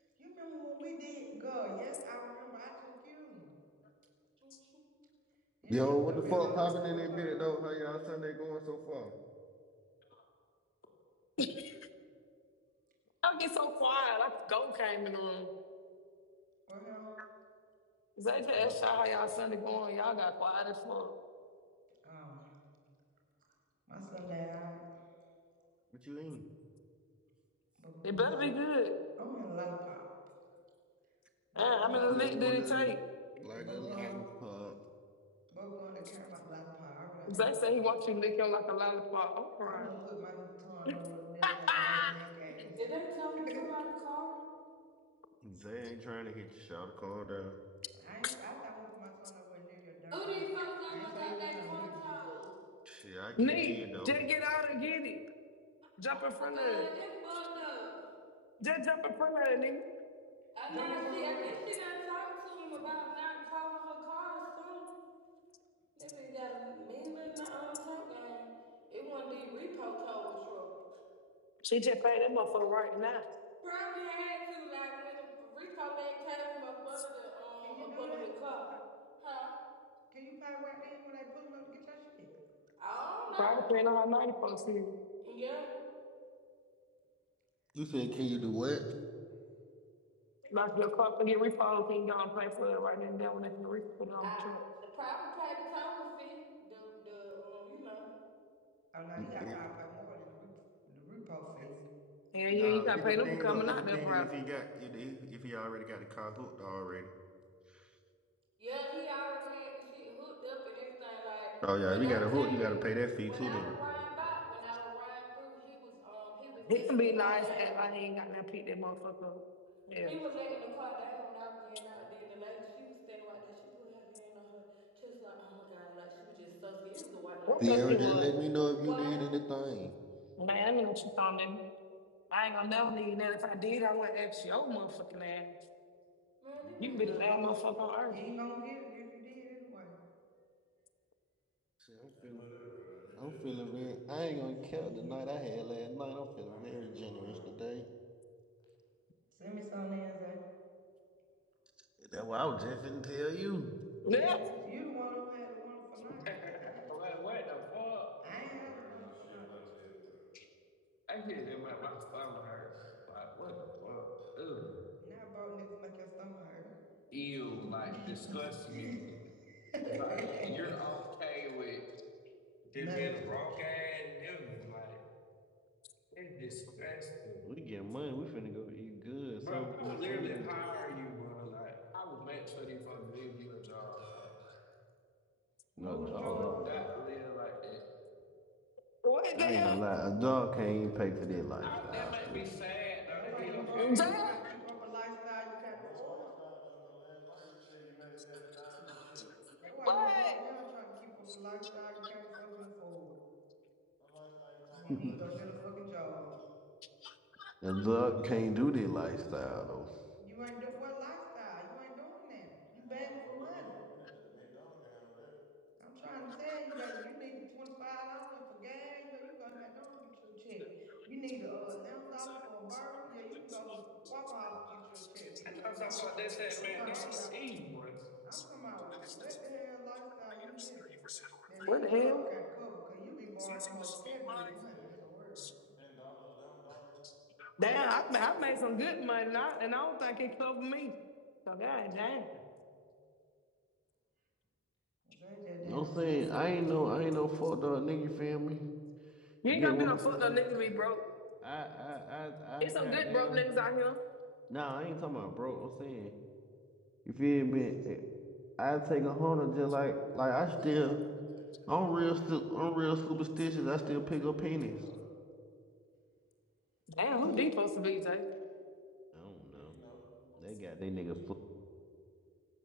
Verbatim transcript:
You remember when we did go? Yes, I remember. I took you. Yo, what the fuck popping in that bit though? How y'all Sunday going so far? I get so quiet. Like Go came in the room. Zay just asked y'all how y'all Sunday going. Y'all got quiet as fuck. Um, my Sunday out. What you eating? It better be good. I'm in a lollipop. Ah, I'm in a lick. Did it take? Like a lollipop. We're going to carry my lollipop. Zay say he wants you to lick him like a lollipop. I'm crying. I'm gonna put my tongue on the Did they tell me to come out of the car? Zay ain't trying to hit you, shout calm down. I ain't, I thought I put my tongue up when they were done. Who these folks talking about that car? Shit, I can't hear though. Just get out and get it. Jump in front of it. Just jump in front of it, nigga. I know she, I think she done talked to him about not calling her car or something. This nigga got me with my own talk game. It wasn't these repo toll trucks. She just paid that motherfucker right now. Probably had to, like when the repo man came up under the um up under the car. Huh? Can you pay right then when they pull them up to get your shit? I don't know. Probably paying on her ninety folks here. Yeah. You said, can you do what? Like your car can get refunded, can you go and pay for it right then and there when they can refund it on the truck? Probably pay the total fee, the, the, um, you know. Oh, no, you got to pay more than the repo fee. Yeah, yeah, you got to pay them for coming out there, probably. If he, got, if, if he already got the car hooked already. Yeah, he already had the shit hooked up and everything. Like, oh, yeah, if you got it hooked, you got to pay that fee, too, then. He can be nice and like he ain't got to pick that motherfucker up. Yeah. He was letting the car down when I was getting out there. The lady, she was standing right there. She put her hand on her chest like, oh my God, like she was just so scared. It was the white lady. Sierra, just let me know if you need anything. Man, I know what you talking. I ain't gonna never need that. If I did, I wouldn't ask your motherfucking ass. Man, you can be the last motherfucker on earth. You ain't gonna get it if you did anyway. See, I'm feeling I'm feeling very, I ain't gonna count the night I had last night. I'm feeling very generous today. Send me some there, that's what I was just finna tell you. Yeah. You the one who had the one for night. What the fuck? I ain't had the one for night. I get it in my, my stomach hurts. Like, what the fuck? Ugh. Now bro niggas make your stomach hurt. Ew, like, disgust me. Like, you're okay with this being wrong ass nigga, like, it's disgusting. We get money, we finna go eat good. Bro, so we literally hire you, bro. Like, I would make sure these folks give you a job. No job. Not live like that. What the hell? I ain't gonna lie, a job can't even pay for that life. That make me sad, though. That make me sad. What? Lifestyle you can't fucking afford. You need to go get a fucking job. And Zuck can't do that lifestyle though. You ain't doing what lifestyle? You ain't doing that. You begging for money. I'm trying to tell you that you need twenty-five dollars for gas. You know, you go to McDonald's get your check. You need a uh, eleven dollars for a burger. Yeah, you can go to Waffle House and get your check. I'm talking about that shit, man. That's easy, bro. I'm talking about what the hell lifestyle you need. What the hell? Damn, I, I made some good money, and I, and I don't think it covered me. So, god damn. I'm saying, I ain't no, I ain't no fucked up nigga, feel me? You ain't gonna be no fucked up nigga to be broke. I, I, I, I. It's some good broke niggas out here. Nah, I ain't talking about broke. I'm saying, you feel me? I take a hundred just like, like I still. I'm real, I'm real superstitious. I still pick up pennies. Damn, who they supposed to be, Jay? I don't know. They got they niggas.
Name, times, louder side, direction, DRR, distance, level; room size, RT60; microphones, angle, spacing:
voice 1, 0.2-3.5 5.6-7.6 16.7-17.1 22.0-22.5 23.9-25.0 27.8-28.4 29.2-30.1 31.5-32.0 33.5-34.3 35.5-37.4 37.7-37.8 39.7-42.8 43.5-43.6 47.9-50.4 50.9-52.0 60.7-61.6 77.6-78.3 80.1-82.3 88.1-88.4 98.9-100.5 100.9-101.8 136.9-137.5 138.1-140.0 144.3-144.4 144.7-145.2 149.4-150.4 154.1-156.2 156.7-156.8 158.2-159.5 165.0-166.7 167.6-168.4 168.7-169.2 169.5-170.8 172.7-173.3 185.8-186.9 193.1-196.3 199.6-203.1 204.7-206.4 210.2-213.7 215.8-226.1 226.6-227.3 228.2-231.0 231.5-235.5 245.1-246.8 267.1-267.4, right 1 dB, 45° right, 2 dB, 5.1 m, -46 dB
voice 2, 4.4-4.8 42.8-44.4 50.1-52.6 56.1-57.9 60.5-64.8 66.0-68.5 68.9-70.7 73.6-78.6 79.2-79.5 82.8-83.7 85.2-85.7 94.2-94.5 94.9-98.1 108.6-111.5 111.9-112.8 113.2-117.8 120.0-124.6 125.0-127.9 128.8-129.2 136.4-137.3 162.7-162.9 179.8-179.9 182.9-183.3 184.0-184.6 190.6-190.7 191.9-192.3 197.4-197.5 198.7-199.1 208.2-208.4 209.3-209.4 224.7-224.8 250.0-250.3 257.6-257.7, right 2 dB, 30° right, 0 dB, 5.5 m, -43 dB
voice 3, 5.7-9.1 17.2-17.3 18.6-18.8 26.0-26.4 31.9-32.9 33.4-34.8 45.4-47.6 52.9-54.1 87.8-88.8 99.2-99.6 102.5-107.1 111.6-113.7 127.6-129.9 141.9-142.4 143.2-147.3 147.6-147.8 152.1-153.7 177.4-180.5 185.8-186.6 189.4-192.4 204.9-205.1 207.6-209.9 245.7-248.7 249.5-250.3 251.4-253.5 254.5-256.1 257.1-258.0 258.6-261.0 261.7-264.7 269.1-269.7 270.4-271.3, equal, 5° right, 5 dB, 1.6 m, -36 dB
voice 4, 11.4-11.8 13.2-15.5 18.2-21.1 28.0-29.0 31.5-33.0 37.2-39.9 40.9-41.0 41.4-42.1 48.2-48.3 53.4-55.2 56.0-56.9 58.6-59.8 71.6-73.2 83.4-84.9 90.4-94.6 102.3-104.3 116.7-119.4 119.9-120.1 127.5-128.3 130.4-131.6 132.3-135.5 136.8-138.2 154.0-154.4 189.0-189.8 193.7-194.4 199.9-200.4 207.0-207.1 207.4-207.8 225.0-225.1 225.9-226.0 228.3-228.4 230.6-230.7 231.0-232.2 234.0-234.5 235.4-235.5 237.4-240.9 241.5-242.3 249.4-251.0 252.6-254.0 266.9-268.2, left 4 dB, 85° left, 10 dB, 1.4 m, -33 dB
voice 5, 142.0-143.9 146.5-147.5 156.6-157.5 158.2-160.3 174.6-174.7 195.7-199.3 204.0-205.2 212.7-215.4 234.3-235.0 235.8-237.0 237.6-239.7 258.5-259.4 259.8-262.1 263.1-265.0 269.6-270.0 270.9-271.4, equal, 25° left, -2 dB, 7.7 m, -55 dB
voice 6, 156.2-158.1 160.3-160.4 161.1-162.7 163.1-164.1 164.4-164.8 167.1-168.9 170.0-171.8 172.7-175.0 176.1-177.5 179.4-184.3 186.3-187.8 191.6-194.0 225.4-228.1, left 2 dB, 45° left, 4 dB, 3.1 m, -43 dB
28.5 x 18.5 x 7.3 m, 2.3 s
head